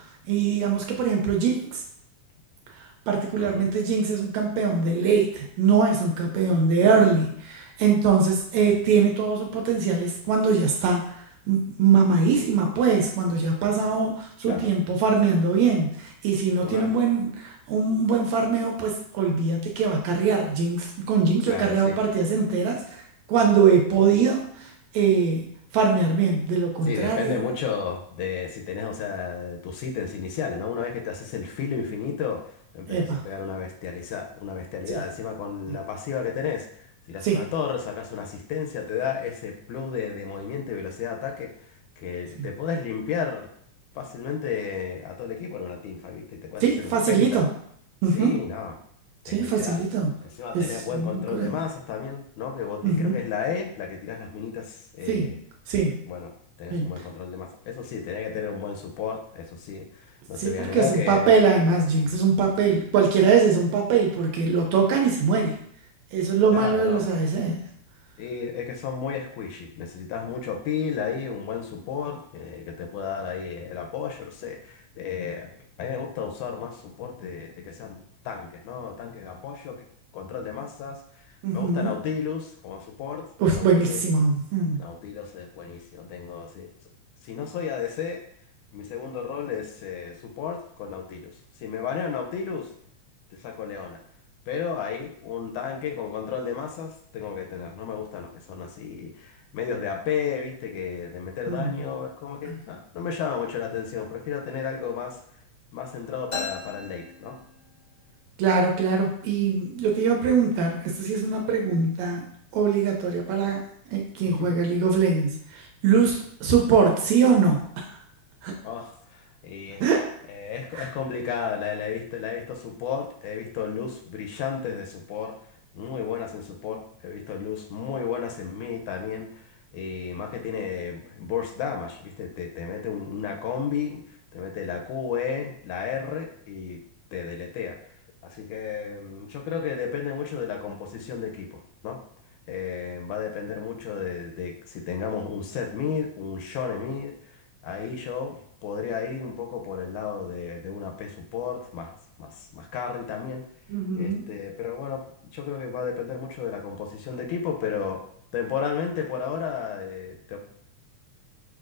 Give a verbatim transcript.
Y digamos que, por ejemplo, Jinx, particularmente Jinx es un campeón de late, no es un campeón de early. Entonces eh, tiene todos sus potenciales cuando ya está mamadísima, pues, cuando ya ha pasado su claro. tiempo farmeando bien. Y si no claro. tiene un buen, un buen farmeo, pues olvídate que va a carrear. Jinx, con Jinx claro, he carreado sí. partidas enteras cuando he podido eh, farmear bien. De lo contrario. Sí, depende mucho de si tenés, o sea, tus ítems iniciales, ¿no? Una vez que te haces el filo infinito, empiezas Epa. a pegar una bestialidad, una bestialidad. Sí. Encima con la pasiva que tenés. Si le haces sí. una torre, sacas una asistencia, te da ese plus de, de movimiento y velocidad de ataque que sí. te podés limpiar fácilmente a todo el equipo en una teamfight, ¿viste? Te sí, facilito. Uh-huh. Sí, no. Sí, facilito. Encima tenés buen control cool. de masas también, ¿no? Que vos uh-huh. creo que es la E, la que tirás las minitas. Eh, sí, sí. Bueno, tenés sí. un buen control de masas. Eso sí, tenés que tener un buen support, eso sí. No sí, porque es un que... papel además, Jinx es un papel. Cualquiera de esos es un papel, porque lo tocan y se muere. Eso es lo claro. malo de los A D C. Y es que son muy squishy. Necesitas mucho peel ahí, un buen support eh, que te pueda dar ahí el apoyo. No sé. Eh, a mí me gusta usar más support de, de que sean tanques, ¿no? Tanques de apoyo, control de masas. Me uh-huh. gusta Nautilus como support. Uf, buenísimo. Nautilus es buenísimo. Tengo, sí. Si no soy A D C, mi segundo rol es eh, support con Nautilus. Si me banean Nautilus, te saco Leona. Pero hay un tanque con control de masas, tengo que tener. No me gustan los que son así, medios de A P, viste, que de meter daño, es como que no, no me llama mucho la atención. Prefiero tener algo más, más centrado para, para el late, ¿no? Claro, claro. Y yo te iba a preguntar, esto sí es una pregunta obligatoria para eh, quien juega League of Legends. ¿Luz support, sí o no? Oh, y... Es, es complicada, la, la, he visto, la he visto support, he visto luz brillantes de support, muy buenas en support, he visto luz muy buenas en mid también, y más que tiene burst damage, ¿viste? Te, te mete un, una combi, te mete la Q, E, la R y te deletea. Así que yo creo que depende mucho de la composición de equipo, ¿no? Eh, va a depender mucho de, de si tengamos un set mid, un Shone mid, ahí yo podría ir un poco por el lado de, de una P support, más, más, más carry también. Uh-huh. este, pero bueno, yo creo que va a depender mucho de la composición de equipo, pero temporalmente por ahora eh, te,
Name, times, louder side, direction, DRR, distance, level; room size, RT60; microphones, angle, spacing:
voice 1, 0.3-1.8 3.1-11.1 11.5-22.8 23.3-24.7 24.9-25.4 25.7-27.4 32.9-33.2 34.9-35.0 37.2-37.4 46.6-47.5 48.0-48.4 49.3-50.1 50.5-50.6 50.9-51.5 52.8-53.1 55.1-55.4 55.7-56.0 56.7-57.0 60.4-65.6 66.1-67.6 81.4-81.9 83.4-84.8 101.5-101.7 102.5-102.6 108.4-112.2 112.5-113.6 113.9-117.6 118.4-118.5 119.8-120.1 120.7-120.9 153.7-154.2, right 5 dB, 80° right, 1 dB, 1.7 m, -22 dB
voice 2, 3.4-3.7 14.4-14.7 16.6-16.9 21.5-22.0 26.8-41.5 42.0-43.5 44.0-47.4 48.1-48.8 49.3-49.8 50.2-55.4 56.1-56.3 56.6-61.3 62.6-62.8 66.5-67.0 68.2-79.9 80.1-83.3 83.5-84.0 84.8-86.7 87.2-88.2 88.7-92.7 93.3-94.0 94.5-105.2 105.7-107.4 114.3-114.6 118.6-119.9 120.3-125.4 125.7-129.4 129.7-136.8 137.1-137.8 138.2-142.0 142.5-147.4 147.6-153.5 153.9-155.1 155.3-158.0 158.3-160.4, left 7 dB, 80° left, 3 dB, 1.9 m, -33 dB
sound 1, 106.3-108.0, left 3 dB, 65° left, 0.5 m, -37 dB
5.9 x 2.6 x 2.5 m, 0.66 s
omnidirectional pair, 3.5 m